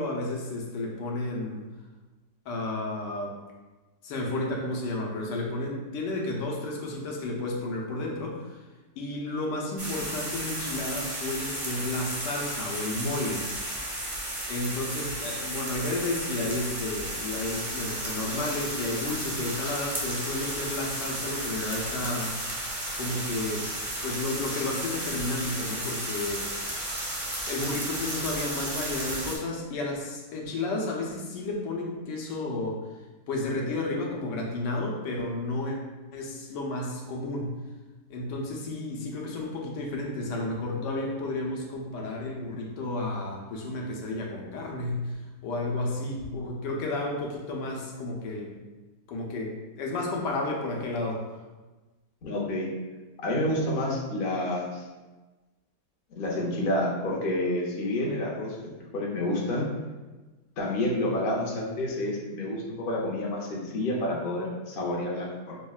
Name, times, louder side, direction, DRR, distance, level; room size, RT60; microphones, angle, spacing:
voice 1, 0.0-1.6 2.5-3.3 4.0-8.6 9.0-13.5 14.4-22.3 23.0-23.7 24.0-26.5 27.5-32.8 33.3-35.8 36.1-37.5 38.1-45.2 45.4-48.5 49.1-51.2, left 2 dB, 85° left, -1 dB, 1.3 m, -32 dB
sound 1, 9.8-29.4, right 1 dB, 30° right, 0.6 m, -33 dB
voice 2, 52.2-52.7 53.2-54.8 56.2-59.7 60.6-65.6, left 1 dB, 55° left, -3 dB, 0.6 m, -29 dB
6.1 x 2.1 x 2.3 m, 1.2 s
omnidirectional pair, 1.8 m